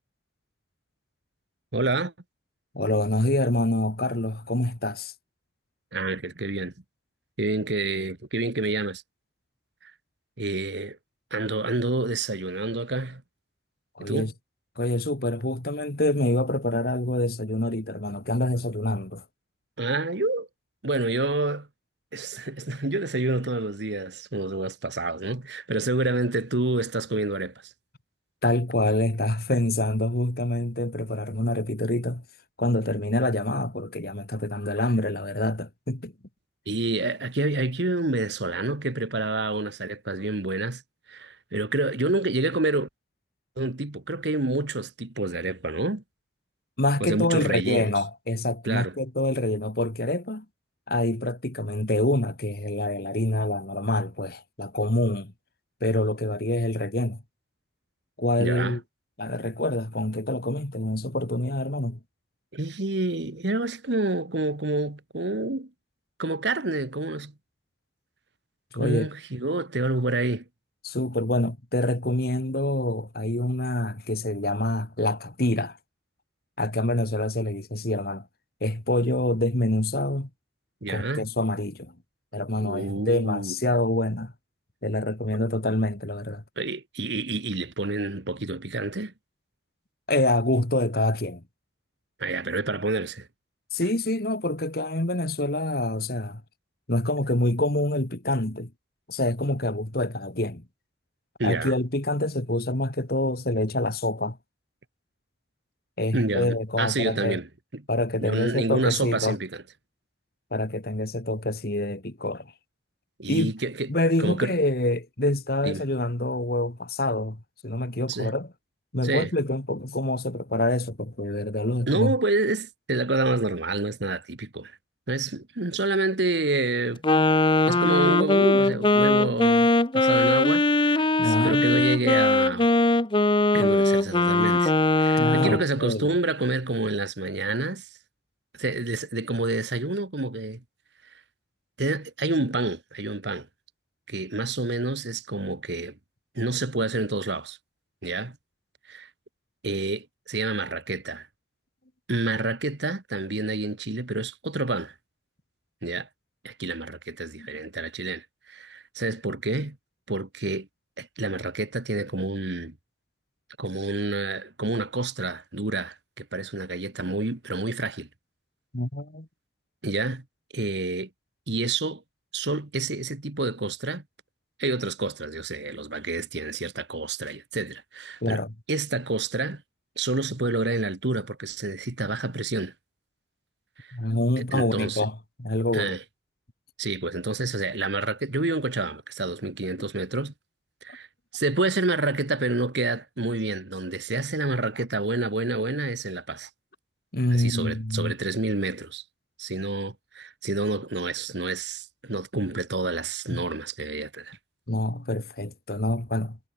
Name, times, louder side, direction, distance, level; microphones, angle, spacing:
voice 1, 1.7-2.1 5.9-6.7 7.4-9.0 9.8-9.9 10.4-11.0 11.3-13.2 14.0-14.3 19.8-20.5 20.8-21.7 22.1-27.7 36.7-40.8 41.1-42.9 43.6-46.0 47.0-47.9 48.6-48.9 58.4-58.8 62.5-65.7 66.2-67.3 68.7-70.4 80.8-81.3 82.6-83.5 86.6-89.1 92.2-93.3 101.4-101.7 106.1-107.5 107.7-107.8 108.2-109.6 113.2-113.9 114.2-114.5 115.6-115.8 118.1-118.3 119.0-119.3 121.9-124.8 125.1-127.0 127.7-132.7 133.5-134.7 135.0-137.9 138.6-140.6 141.8-143.5 144.1-146.0 146.3-147.6 148.0-148.4 148.9-149.1 149.6-151.3 152.1-154.9 155.8-156.1 156.4-159.8 160.1-160.7 161.0-162.7 163.6-168.1 169.8-170.2 170.5-171.1 171.5-172.0 172.3-174.0 174.6-178.4 178.7-179.6 180.0-182.7 183.8-183.9 184.5-185.0 185.7-186.0 186.8-190.3 190.8-191.1 191.3-196.5 197.3-199.0 199.4-204.4, right 2 dB, 70° right, 1.6 m, -28 dB
voice 2, 2.7-5.1 14.0-14.3 14.8-19.2 28.4-32.2 32.6-36.1 46.8-50.5 50.9-55.3 55.8-57.2 58.2-58.8 59.2-62.0 68.7-69.1 70.8-75.8 76.6-78.3 78.6-80.3 80.9-81.9 82.3-84.3 84.8-86.4 90.1-91.4 93.7-96.4 96.9-98.7 99.1-100.6 101.4-104.4 106.0-107.4 107.9-109.4 110.5-112.5 113.3-113.5 113.9-118.5 118.9-122.1 131.2-131.8 135.2-136.1 157.4-157.5 168.7-169.3 178.2-178.5 183.9-186.0 197.1-198.1 203.3-203.4 204.7-206.4, left 1 dB, 55° left, 2.4 m, -26 dB
Wind instrument woodwind instrument, 127.0-135.6, left 2 dB, 25° left, 1.1 m, -21 dB
head